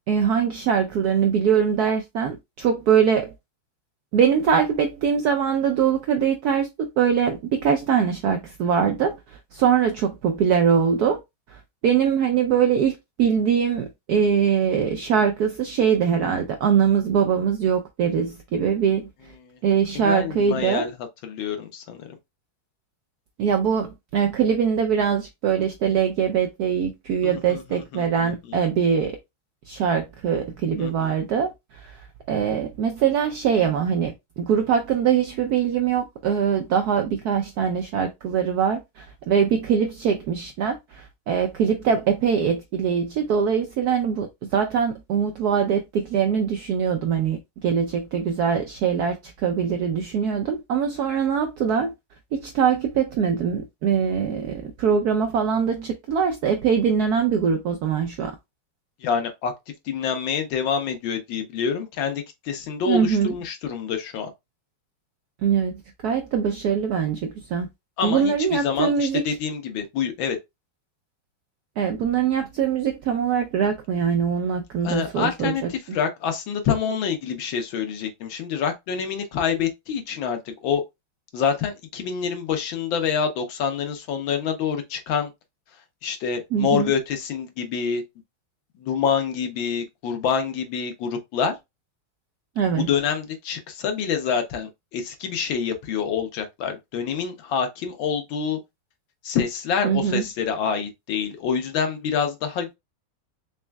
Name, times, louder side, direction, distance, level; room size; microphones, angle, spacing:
voice 1, 0.1-3.3 4.1-9.2 9.5-11.2 11.5-19.1 19.6-20.9 23.4-29.2 29.7-31.5 31.8-31.9 32.3-51.9 52.3-58.3 62.9-63.3 65.4-67.7 68.0-69.3 71.8-76.0 86.5-86.9 92.6-92.9 99.8-100.2, right 7 dB, 80° right, 0.8 m, -22 dB
voice 2, 19.9-20.9 21.2-22.1 27.2-28.6 30.8-31.2 59.0-59.5 59.9-64.3 68.0-70.4 74.8-80.8 81.3-85.3 86.0-88.0 88.8-91.5 92.7-98.6 99.2-102.7, left 7 dB, 75° left, 1.5 m, -27 dB
4.1 x 3.5 x 2.2 m
omnidirectional pair, 2.2 m